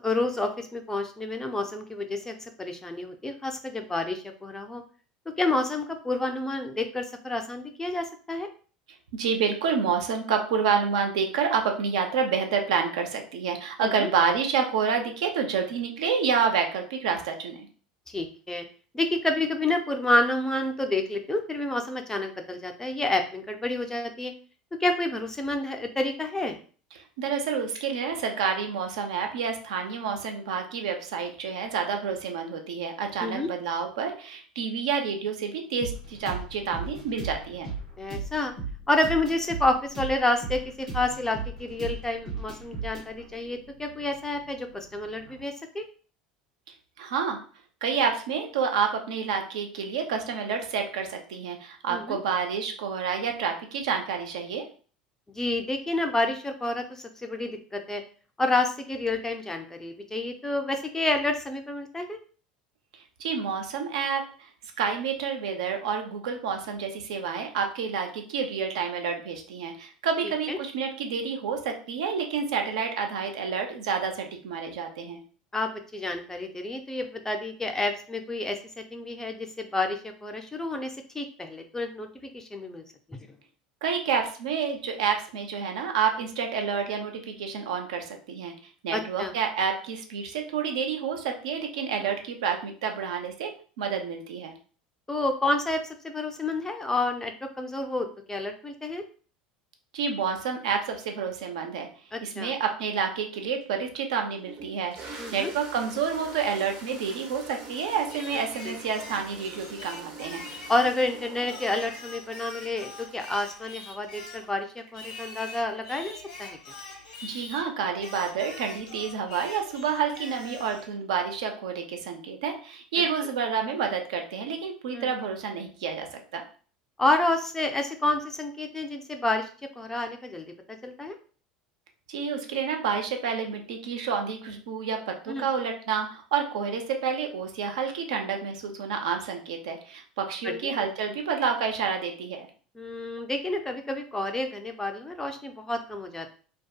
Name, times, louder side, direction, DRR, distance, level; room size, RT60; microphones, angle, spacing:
voice 1, 0.0-4.8 5.4-8.5 13.8-14.1 18.1-18.7 18.9-24.3 24.8-26.6 33.2-33.5 38.0-38.5 38.9-45.8 51.9-52.2 55.3-58.0 58.4-62.2 70.5-70.6 75.5-82.8 83.1-83.3 88.9-89.3 95.1-99.0 102.1-102.5 105.2-105.5 108.6-108.8 110.7-116.6 124.9-125.1 127.0-129.5 129.8-130.5 130.8-131.1 135.3-135.5 140.4-140.9 142.8-146.4, left 2 dB, 10° left, 5 dB, 0.4 m, -29 dB
voice 2, 9.1-17.6 27.0-37.7 47.0-47.4 47.8-54.6 63.2-64.5 64.8-75.2 83.8-88.5 88.8-94.5 99.9-101.9 102.2-110.4 117.2-126.4 132.1-142.5, right 6 dB, 65° right, 4 dB, 0.4 m, -29 dB
sound 1, 35.8-45.4, right 4 dB, 85° right, 1.0 m, -37 dB
Toilet flush, 103.6-103.7 104.3-116.8, right 3 dB, 40° right, 0.8 m, -46 dB
Singing, 108.1-111.0 111.5-114.5 114.9-117.6 118.0-120.9, left 3 dB, 70° left, 0.6 m, -43 dB
2.5 x 2.3 x 2.2 m, 0.41 s
figure-of-eight pair, 70°, 4 cm